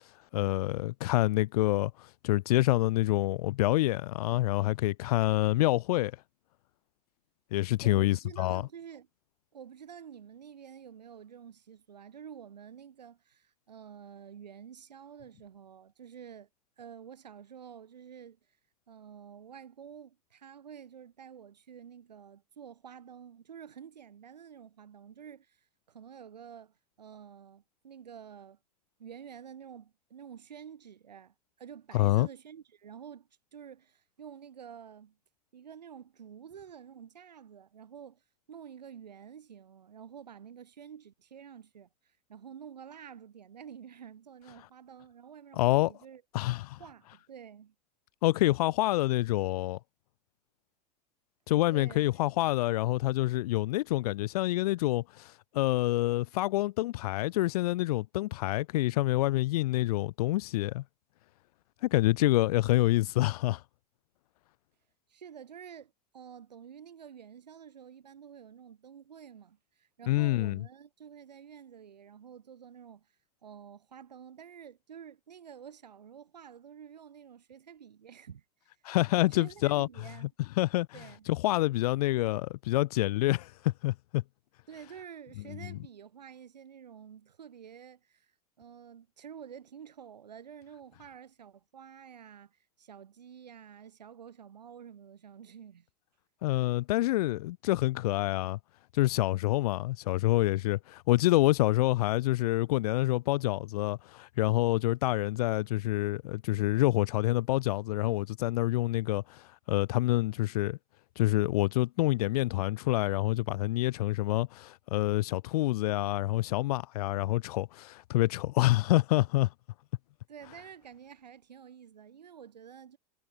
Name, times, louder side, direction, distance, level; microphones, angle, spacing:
voice 1, 0.3-6.1 7.5-8.6 31.9-32.3 45.6-45.9 46.3-46.8 48.2-49.8 51.5-60.8 61.8-63.6 70.1-70.6 78.8-79.9 80.6-81.0 81.3-83.5 83.8-84.2 96.4-98.6 98.9-110.8 111.2-119.5, left 17 dB, 65° left, 0.4 m, -27 dB
voice 2, 7.8-9.1 9.5-16.5 16.8-18.4 18.9-25.6 25.9-28.6 29.0-35.2 35.5-38.2 38.5-41.9 42.3-46.2 46.7-47.7 51.7-52.1 65.1-73.1 73.4-78.4 79.3-80.3 80.9-81.3 84.7-88.3 88.6-95.9 120.3-123.0, right 8 dB, 80° right, 5.2 m, -49 dB
hypercardioid pair, 95°, 21 cm